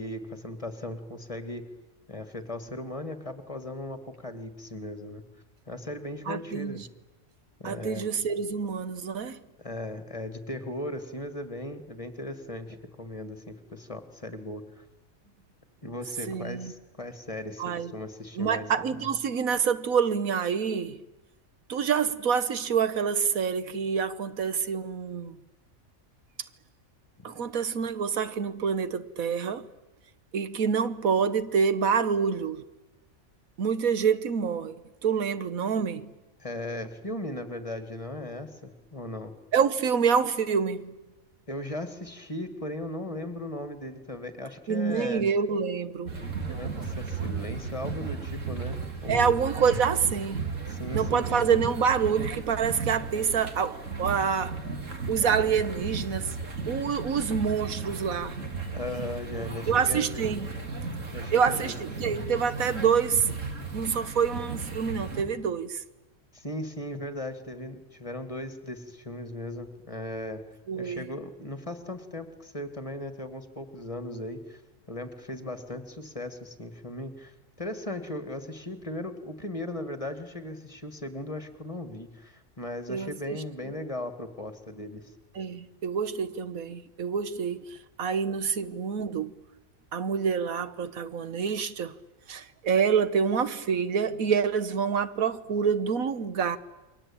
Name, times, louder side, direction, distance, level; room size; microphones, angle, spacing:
voice 1, 0.0-1.7 2.1-5.2 5.7-6.8 7.6-8.1 9.6-14.8 15.8-18.7 19.0-19.1 36.4-39.3 41.5-45.2 46.1-49.3 50.7-51.4 58.7-60.3 61.1-61.7 62.0-62.3 66.3-70.4 70.8-74.6 74.9-85.0, left 1 dB, 25° left, 2.2 m, -37 dB
voice 2, 6.3-6.8 7.6-9.4 16.3-16.7 17.6-17.9 18.4-21.0 21.7-25.4 27.2-29.7 30.3-32.6 33.6-34.7 35.0-36.1 39.5-40.9 44.7-46.1 49.1-50.5 50.9-54.6 55.1-56.4 56.6-58.4 59.7-60.5 61.3-63.3 63.7-65.8 70.7-71.0 82.9-83.4 83.6-83.7 85.3-89.3 89.9-91.9 92.3-96.6, right 6 dB, 85° right, 1.6 m, -27 dB
Sehusa Fest Medieval Crowd, 46.0-65.2, right 4 dB, 65° right, 2.9 m, -35 dB
28.5 x 23.0 x 8.8 m
omnidirectional pair, 1.4 m